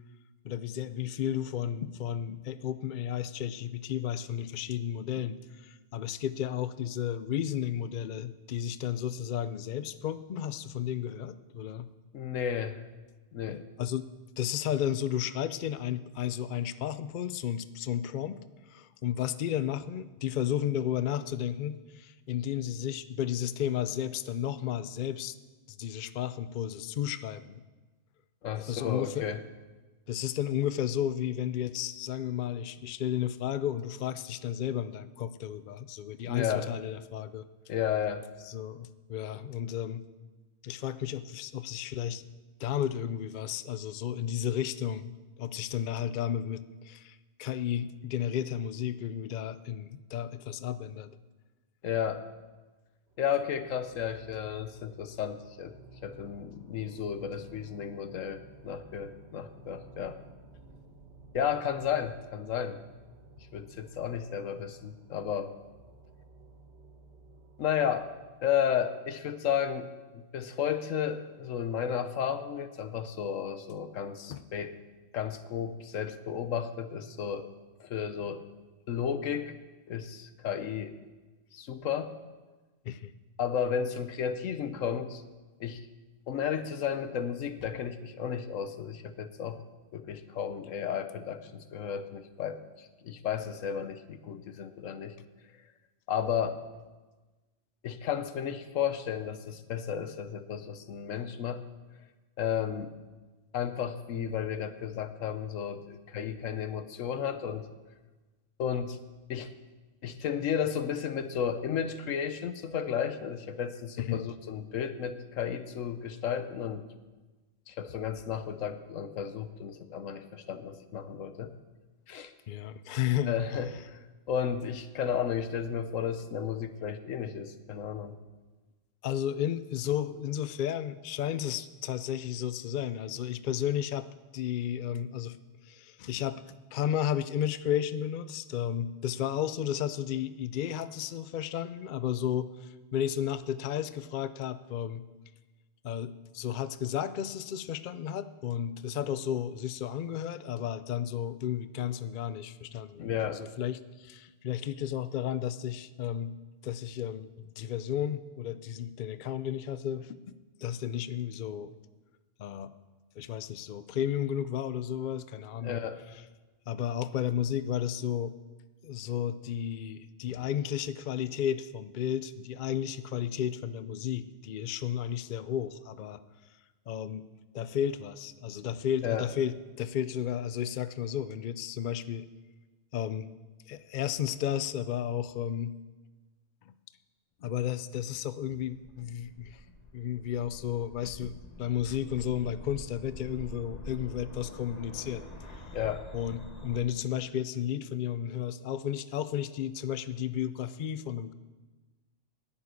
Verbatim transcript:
oder wie sehr, wie viel du von, von OpenAI's ChatGPT weißt, von den verschiedenen Modellen. Aber es gibt ja auch diese Reasoning-Modelle, die sich dann sozusagen selbst prompten. Hast du von denen gehört, oder? Nee, nee. Also das ist halt dann so, du schreibst denen ein, also einen Sprachimpuls, so ein, so ein Prompt, und was die dann machen, die versuchen darüber nachzudenken, indem sie sich über dieses Thema selbst dann nochmal selbst diese Sprachimpulse zuschreiben. Ach so, ungefähr, okay. Das ist dann ungefähr so, wie wenn du jetzt, sagen wir mal, ich, ich stelle dir eine Frage und du fragst dich dann selber in deinem Kopf darüber, so über die Einzelteile ja. der Frage. Ja, ja. So, ja, und ähm, ich frage mich, ob, ob sich vielleicht damit irgendwie was, also so in diese Richtung, ob sich dann da halt damit mit K I generierter Musik irgendwie da, in, da etwas abändert. Ja. Ja, okay, krass, ja, ich, äh, das ist interessant. Ich, ich hatte nie so über das Reasoning-Modell nachge, nachgedacht, ja. Ja, kann sein, kann sein. Ich würde es jetzt auch nicht selber wissen, aber naja, äh, ich würde sagen, bis heute, so in meiner Erfahrung jetzt einfach so, so ganz, ganz grob selbst beobachtet, ist so, für so Logik ist K I super. Aber wenn es zum Kreativen kommt, ich, um ehrlich zu sein mit der Musik, da kenne ich mich auch nicht aus. Also ich habe jetzt auch wirklich kaum A I-Productions gehört und ich weiß, ich weiß es selber nicht, wie gut die sind oder nicht. Aber ich kann es mir nicht vorstellen, dass das besser ist als etwas, was ein Mensch macht. Ähm, einfach wie, weil wir gerade gesagt haben, so K I keine Emotion hat und, und ich Ich tendiere das so ein bisschen mit so Image Creation zu vergleichen. Also ich habe letztens so versucht, so ein Bild mit K I zu gestalten und ich habe so einen ganzen Nachmittag lang versucht und es hat einfach nicht verstanden, was ich machen wollte. Ja. Und ich, keine Ahnung, ich stelle mir vor, dass es in der Musik vielleicht ähnlich ist, keine Ahnung. Also in, so, insofern scheint es tatsächlich so zu sein. Also ich persönlich habe die, ähm, also ich habe ein paar Mal habe ich Image Creation benutzt. Das war auch so, das hat so die Idee, hat es so verstanden, aber so, wenn ich so nach Details gefragt habe, so hat es gesagt, dass es das verstanden hat und es hat auch so sich so angehört, aber dann so irgendwie ganz und gar nicht verstanden. Ja. Also vielleicht, vielleicht liegt es auch daran, dass ich, dass ich die Version oder diesen, den Account, den ich hatte, dass der nicht irgendwie so ich weiß nicht, so Premium genug war oder sowas, keine Ahnung. Ja. Aber auch bei der Musik war das so, so die, die eigentliche Qualität vom Bild, die eigentliche Qualität von der Musik, die ist schon eigentlich sehr hoch, aber ähm, da fehlt was. Also da fehlt, ja. da fehlt, da fehlt sogar, also ich sag's mal so, wenn du jetzt zum Beispiel ähm, erstens das, aber auch, ähm, aber das, das ist auch irgendwie irgendwie auch so, weißt du, bei Musik und so und bei Kunst, da wird ja irgendwo, irgendwo etwas kommuniziert. Ja. Und, und wenn du zum Beispiel jetzt ein Lied von jemandem hörst, auch wenn ich, auch wenn ich die, zum Beispiel die Biografie von einem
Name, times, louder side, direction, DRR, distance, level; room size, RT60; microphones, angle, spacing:
voice 1, 0.4-11.9 13.5-14.0 14.4-18.4 18.7-25.4 25.7-27.6 28.6-29.3 30.1-37.5 38.5-40.1 40.6-42.2 42.6-45.1 45.4-51.1 74.3-74.4 82.8-83.1 114.0-114.2 122.5-123.4 129.0-134.1 134.3-135.4 135.7-145.0 145.8-156.4 156.6-160.3 160.6-161.7 162.4-162.7 163.2-165.8 166.1-166.2 166.7-168.4 168.8-176.2 176.9-177.2 177.5-182.2 182.9-183.3 183.7-185.7 186.7-186.8 187.4-189.6 189.9-195.2 195.6-195.7 196.1-201.3, left 10 dB, 60° left, 14 dB, 0.5 m, -33 dB
voice 2, 12.1-12.8 13.3-13.6 28.4-29.4 36.2-36.7 37.7-38.2 51.8-52.2 53.2-55.8 56.0-60.2 61.3-62.8 63.5-65.5 67.6-68.1 68.4-74.8 75.1-77.5 77.8-78.4 78.9-79.5 79.9-80.9 81.5-82.1 83.4-85.2 85.6-85.8 86.3-89.6 89.9-95.2 96.1-96.6 97.8-101.6 102.4-102.9 103.5-107.7 108.6-109.0 109.3-109.5 110.0-116.9 117.7-121.5 122.1-122.3 123.3-128.2 153.0-153.4 165.6-166.0 179.0-179.3 195.7-196.0, left 8 dB, 85° left, 11 dB, 1.2 m, -33 dB
sound 1, 53.1-68.4, right 2 dB, 60° right, 1.6 m, -54 dB
sound 2, 188.6-196.8, left 1 dB, 35° left, 1.2 m, -46 dB
10.5 x 7.3 x 9.5 m, 1.2 s
omnidirectional pair, 1.3 m